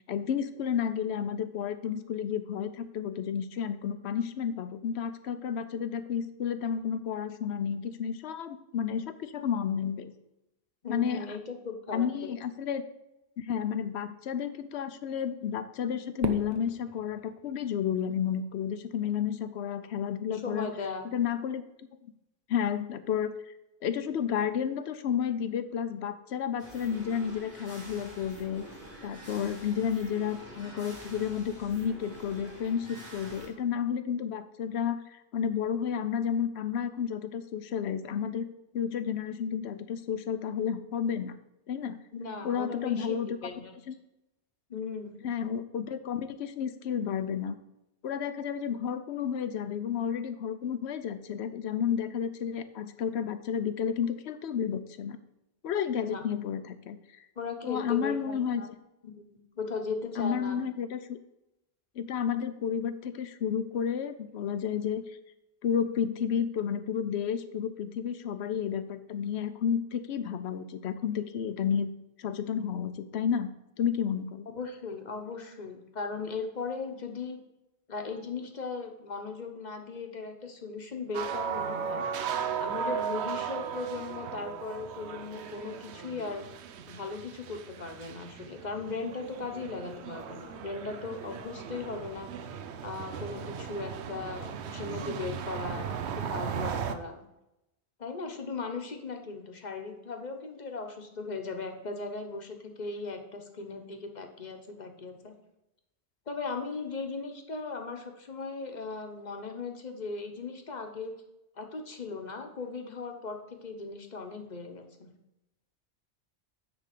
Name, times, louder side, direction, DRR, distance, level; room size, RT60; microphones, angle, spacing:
voice 1, 0.1-10.1 10.9-11.3 11.9-12.8 13.4-20.7 21.1-21.6 22.5-23.3 23.8-28.6 29.0-38.4 38.7-41.4 41.7-42.0 42.4-43.4 43.9-44.0 45.2-47.6 48.0-55.2 55.6-57.3 57.6-58.6 60.2-61.2 62.0-65.0 65.6-71.9 72.2-73.5 73.8-74.5, left 8 dB, 80° left, 11 dB, 0.9 m, -31 dB
voice 2, 10.8-12.3 20.3-21.1 42.1-43.7 44.7-45.2 56.0-56.3 57.4-58.7 59.0-60.6 74.5-77.4 77.9-82.0 82.6-86.4 86.9-92.3 92.8-97.2 98.0-105.3 106.3-111.2 111.6-115.1, left 4 dB, 45° left, 4 dB, 1.1 m, -38 dB
Fireworks, 16.2-18.5, right 3 dB, 20° right, 0.5 m, -40 dB
sound 1, 26.6-33.5, right 1 dB, 60° right, 3.4 m, -47 dB
sound 2, 81.1-96.9, right 7 dB, 85° right, 0.9 m, -37 dB
9.7 x 3.5 x 6.7 m, 0.91 s
omnidirectional pair, 1.1 m